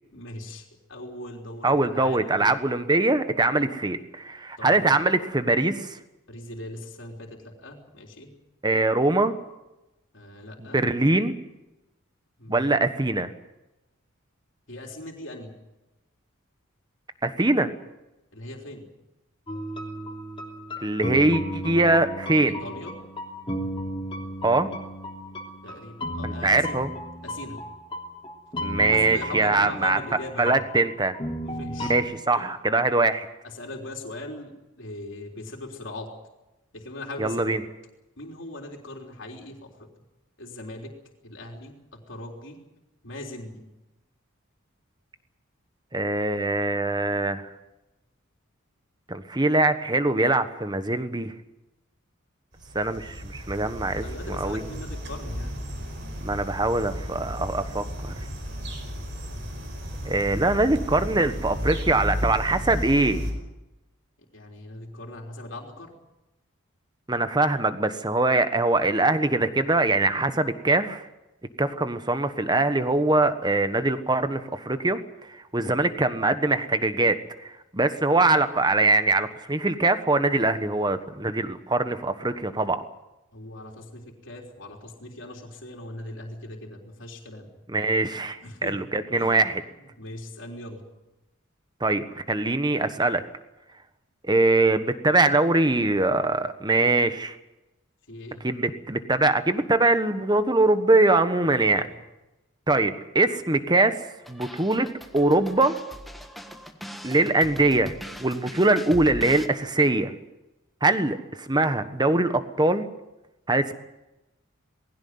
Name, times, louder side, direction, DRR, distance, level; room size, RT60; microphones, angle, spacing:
voice 1, 0.1-2.8 4.6-4.9 6.3-8.3 10.1-10.8 12.4-12.7 14.7-15.5 18.3-18.9 22.4-23.0 25.6-26.9 27.2-27.6 28.8-30.7 31.4-32.0 32.4-32.6 33.4-36.1 36.7-37.7 38.2-39.9 40.4-40.9 41.2-42.6 43.0-43.6 54.0-55.9 64.3-65.9 83.3-87.5 88.4-88.9 89.2-90.8 98.1-98.4 101.5-102.0, left 1 dB, 60° left, 0 dB, 3.6 m, -40 dB
voice 2, 1.6-6.0 8.6-9.3 10.6-11.3 12.5-13.3 17.2-17.7 20.8-22.5 24.4-24.7 26.2-26.9 28.6-30.0 30.4-31.1 31.8-33.3 37.2-37.6 45.9-47.5 49.1-51.3 52.7-54.6 56.2-58.1 60.0-63.2 67.1-71.0 71.6-75.0 75.3-82.8 87.7-89.6 91.8-93.2 94.2-97.4 98.4-101.8 102.7-103.9 104.3-104.9 105.1-105.7 107.0-107.9 108.2-110.1 110.8-112.8 113.5-113.7, right 2 dB, 20° right, 10 dB, 1.3 m, -22 dB
sound 1, 19.5-32.0, equal, 25° left, 3.2 m, -35 dB
sound 2, 52.6-63.3, equal, 60° right, 4.9 m, -33 dB
cyberpunk heist, 104.2-109.5, equal, ahead, 1.5 m, -40 dB
20.5 x 17.0 x 9.5 m, 0.98 s
head